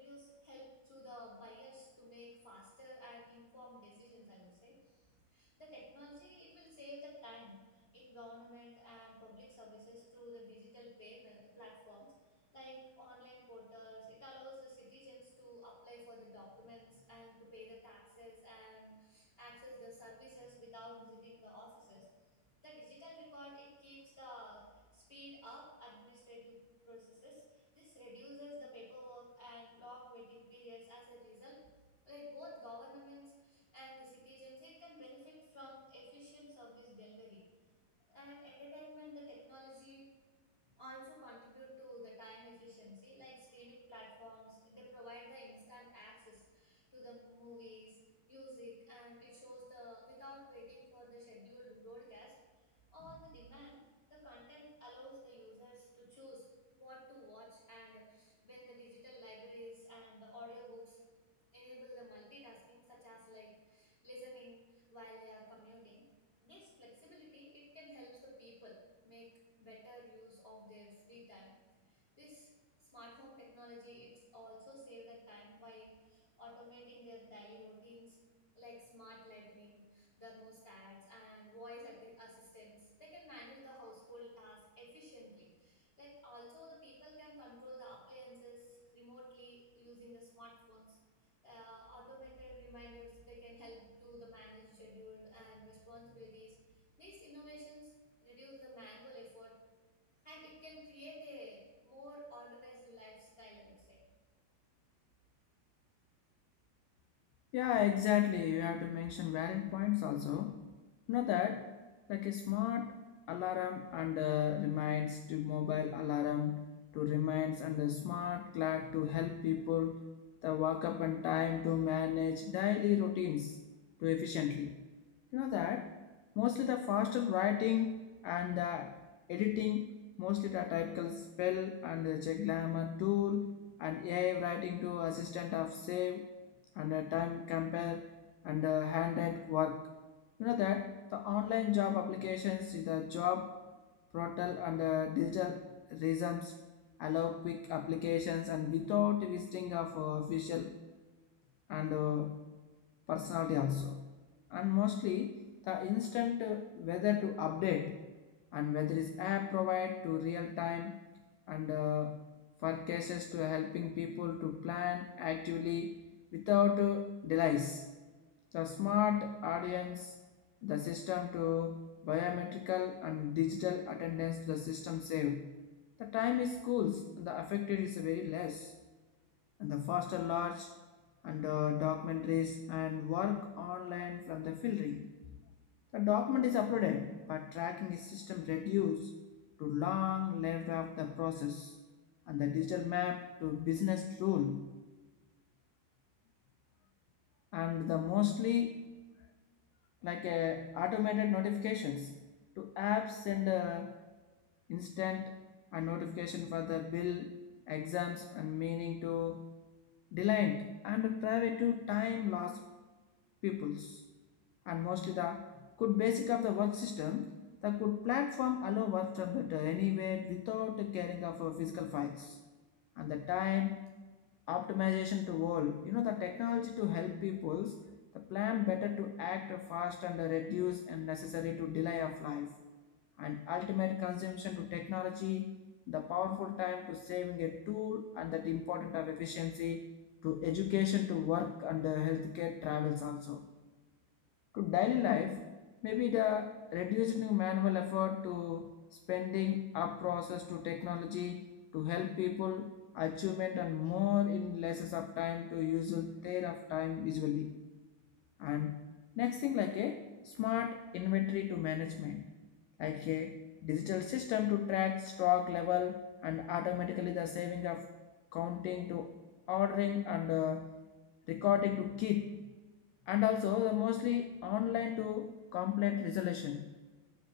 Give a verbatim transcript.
Reviews help to the buyers to make faster and informed decisions, I would say. The technology, it will save the time in government and public services through the digital payment platforms like online portals. It allows the citizens to apply for the documents and to pay the taxes and access the services without visiting the offices. The digital record, it keeps the speed up administrative processes. This reduces the paperwork and long waiting periods. As a result, like both governments and the citizens, they can benefit from efficient service delivery. And entertainment, the technology also contribute to the time efficiency, like streaming platforms. They provide the instant access to the movies, music, and it shows the without waiting for the scheduled broadcast. On the demand, the content allows the users to choose what to watch, and when the digital libraries and the audiobooks enable the multitasking, such as like listening while they are commuting. This flexibility, it can help the people make better use of their free time. This smart home technology, it's also save the time by automating their daily routines like smart lighting, thermostats, and voice assi- assistants. They can manage the household tasks efficiently. Like also the people can control the appliances remotely using the smartphones. Uh, automated reminders, they can help to the manage schedule and responsibilities. These innovations reduce the manual effort, and it can create a more organized lifestyle, I would say. Yeah, exactly. You have to mention valid points also. Know that like a smart alarm and uh, reminds to mobile alarm to reminds and a smart clock to help people the wake up and time to manage daily routines to efficiently. You know that mostly the faster writing and the editing, mostly the typical spell and the check grammar tool and A I writing to assistant of save and uh, time compare and uh, handed work. You know that the online job applications with the job portal and uh, digital resumes allow quick applications and without visiting of uh, official and uh, personality also. And mostly the instant uh, weather to update and whether is app provide to real time and uh, for cases to helping people to plan actively without uh, delays. The smart audience, the system to biometrical and digital attendance to the system saved. The time is schools, the affected is very less and the faster large and uh, documentaries and work online from the filtering. The document is uploaded, but tracking is system reduced to long length of the process and the digital map to business rule and the mostly like a automated notifications to apps send a instant a notification for the bill exams and meaning to delayed and private to time lost peoples and mostly the could basic of the work system the could platform allow work from the anywhere without the carrying of uh, physical files and the time optimization to all you know the technology to help peoples the plan better to act fast and reduce and necessary to delay of life and ultimate consumption to technology the powerful time to saving a tool and that important of efficiency to education to work and uh, healthcare travels also to daily life maybe the reducing manual effort to spending up process to technology to help people achievement and more in less of time to use their of time visually and next thing like a smart inventory to management like a digital system to track stock level and automatically the saving of counting to ordering and uh, recording to keep and also the mostly online to complaint resolution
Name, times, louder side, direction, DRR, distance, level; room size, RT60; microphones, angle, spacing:
voice 1, 0.0-12.1 12.5-22.1 22.6-26.6 26.8-31.6 32.0-37.4 38.1-40.1 40.8-48.0 48.3-52.4 52.9-53.8 54.1-56.5 56.8-61.0 61.5-66.0 66.4-68.8 69.0-69.3 69.6-71.5 71.9-72.5 72.8-78.2 78.5-91.0 91.4-96.5 97.0-97.9 98.2-99.5 100.2-104.0, left 1 dB, 30° left, -6 dB, 1.1 m, -53 dB
voice 2, 107.5-110.6 111.1-111.7 112.1-113.0 113.3-116.7 116.9-120.0 120.4-123.6 124.0-124.8 125.3-125.9 126.4-129.0 129.3-129.9 130.2-133.5 133.8-136.3 136.8-138.1 138.4-139.9 140.4-143.5 144.1-145.6 145.9-146.5 147.0-150.7 151.7-152.4 153.1-154.0 154.5-158.0 158.5-161.0 161.5-162.2 162.6-166.0 166.3-167.8 168.5-170.2 170.6-175.4 176.0-178.7 179.6-180.7 181.2-185.1 185.9-189.1 189.6-191.8 192.3-194.6 197.5-198.8 200.0-202.1 202.6-203.9 204.7-205.4 205.7-207.4 207.7-209.5 210.1-212.6 213.4-214.0 214.7-215.5 215.8-217.4 217.6-222.4 223.0-223.9 224.5-227.8 228.2-232.5 233.2-235.5 235.9-239.9 240.2-243.4 244.5-245.4 245.8-248.7 249.1-251.5 251.7-252.7 253.0-257.5 258.4-258.8 259.2-262.3 262.8-267.9 268.3-269.2 269.5-270.7 271.3-272.4 273.1-276.7, left 11 dB, 85° left, 9 dB, 1.9 m, -34 dB
8.8 x 5.4 x 7.4 m, 1.3 s
omnidirectional pair, 4.3 m